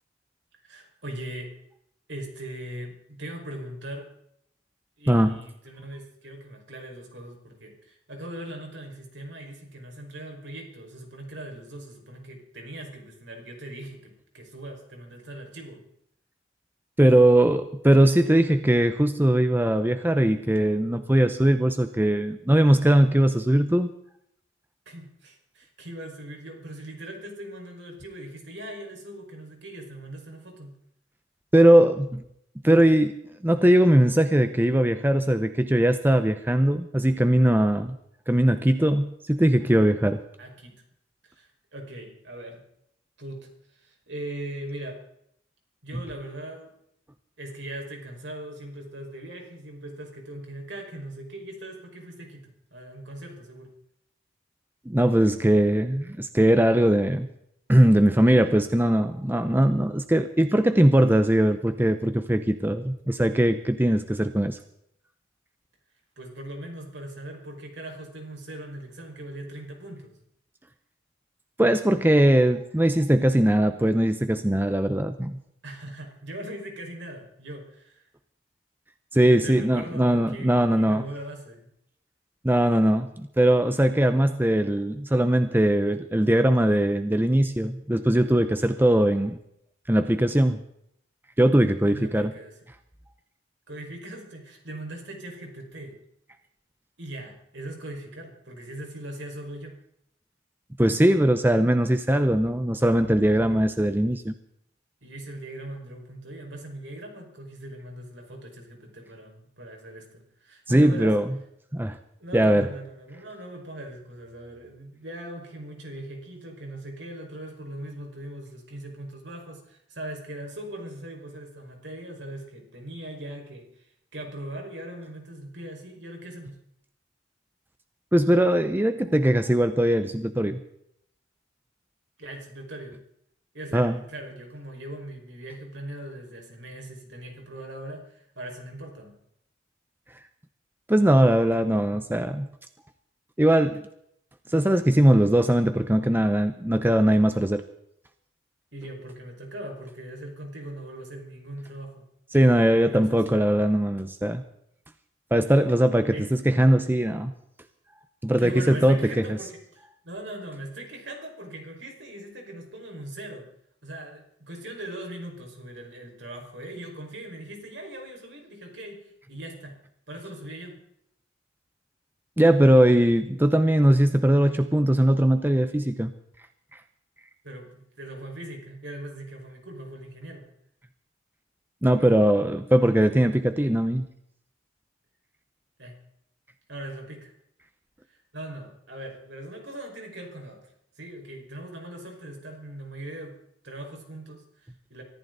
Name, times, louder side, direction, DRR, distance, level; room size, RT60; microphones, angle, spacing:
voice 1, 0.7-1.6 2.1-4.1 5.0-15.8 24.9-30.7 40.4-40.8 41.2-42.6 43.2-45.1 45.8-46.7 47.4-53.7 66.2-70.2 75.6-78.0 79.3-81.7 91.8-92.6 93.7-96.0 97.0-99.8 105.0-111.2 112.2-126.6 132.2-133.0 133.5-139.2 148.7-152.1 152.8-153.5 156.1-156.2 158.4-159.6 160.0-163.5 163.8-169.8 170.1-170.8 177.4-180.5 185.8-186.0 186.7-187.3 188.1-190.6 191.0-193.4 193.6-195.0, right 1 dB, 70° right, 2 dB, 5.3 m, -40 dB
voice 2, 5.1-5.4 17.0-23.9 31.5-32.2 32.6-33.2 33.4-38.0 38.3-40.2 54.9-57.3 57.7-64.6 71.6-75.4 79.1-81.0 82.4-89.4 89.9-90.6 91.4-92.3 100.8-104.3 110.7-111.2 111.7-112.0 112.3-112.7 128.1-130.6 133.7-134.0 140.9-142.5 143.4-143.8 144.5-147.6 152.3-154.4 155.3-157.3 158.2-159.4 172.4-176.1 181.8-184.1, right 1 dB, 10° right, 9 dB, 0.7 m, -20 dB
24.0 x 14.5 x 4.0 m, 0.74 s
head